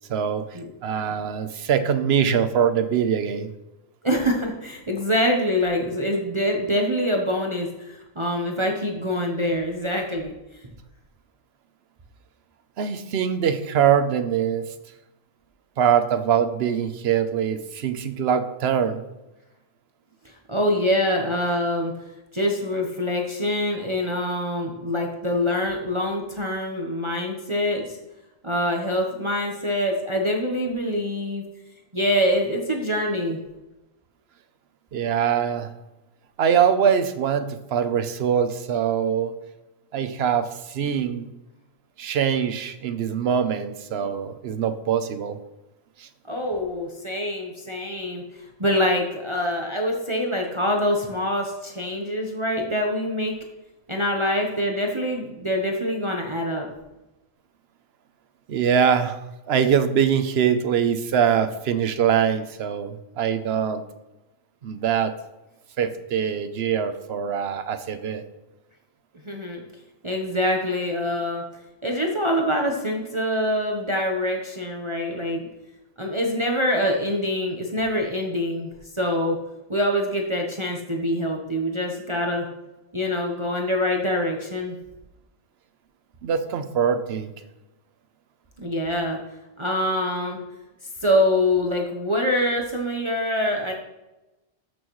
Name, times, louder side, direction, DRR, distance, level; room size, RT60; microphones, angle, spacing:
voice 1, 0.1-0.5 0.8-3.5 12.8-14.6 15.8-19.0 34.9-35.7 36.4-39.3 39.9-41.3 42.0-45.4 46.0-46.1 58.5-59.2 59.5-63.8 64.6-65.1 65.8-68.2 86.2-87.3, right 8 dB, 55° right, 10 dB, 0.9 m, -23 dB
voice 2, 4.0-10.3 20.5-21.9 22.3-28.0 28.4-31.4 31.9-33.4 46.3-53.4 53.9-56.7 69.2-69.6 70.0-71.4 71.8-75.5 76.0-78.7 78.9-79.4 79.7-82.4 82.9-84.8 88.6-89.2 89.6-90.4 91.0-93.7, left 1 dB, 25° right, 0 dB, 0.9 m, -25 dB
13.5 x 6.3 x 3.1 m, 1.0 s
omnidirectional pair, 1.4 m